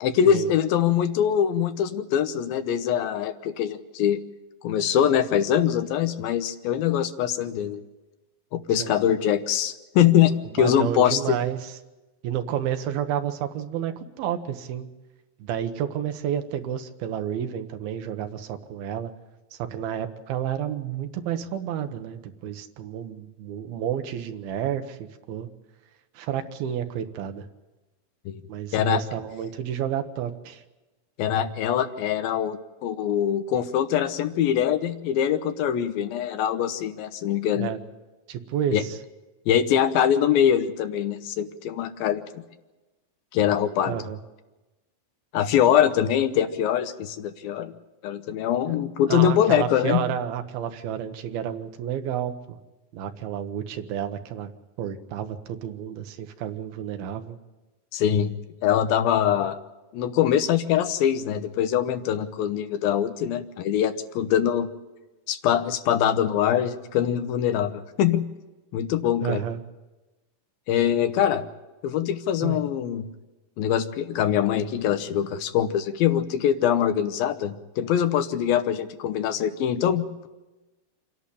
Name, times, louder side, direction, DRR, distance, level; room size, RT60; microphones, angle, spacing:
voice 1, 0.0-4.2 4.6-7.8 8.5-11.4 28.3-28.4 28.7-29.0 31.2-37.7 38.7-38.8 39.5-42.4 43.3-44.0 45.3-47.7 48.0-50.0 57.9-58.3 58.6-59.6 59.9-64.7 65.3-68.2 68.7-69.4 70.7-71.5 71.8-73.1 73.6-80.3, left 9 dB, 80° left, 9 dB, 2.8 m, -23 dB
voice 2, 8.8-9.2 10.5-11.7 12.2-14.9 15.4-19.1 19.5-25.5 26.1-27.5 28.5-30.6 37.6-37.8 38.3-39.0 43.9-44.2 49.1-52.6 52.9-54.5 54.8-57.4 69.2-69.6 72.4-72.6, right 9 dB, 90° right, 7 dB, 3.0 m, -30 dB
27.0 x 11.0 x 9.9 m, 1.1 s
omnidirectional pair, 4.2 m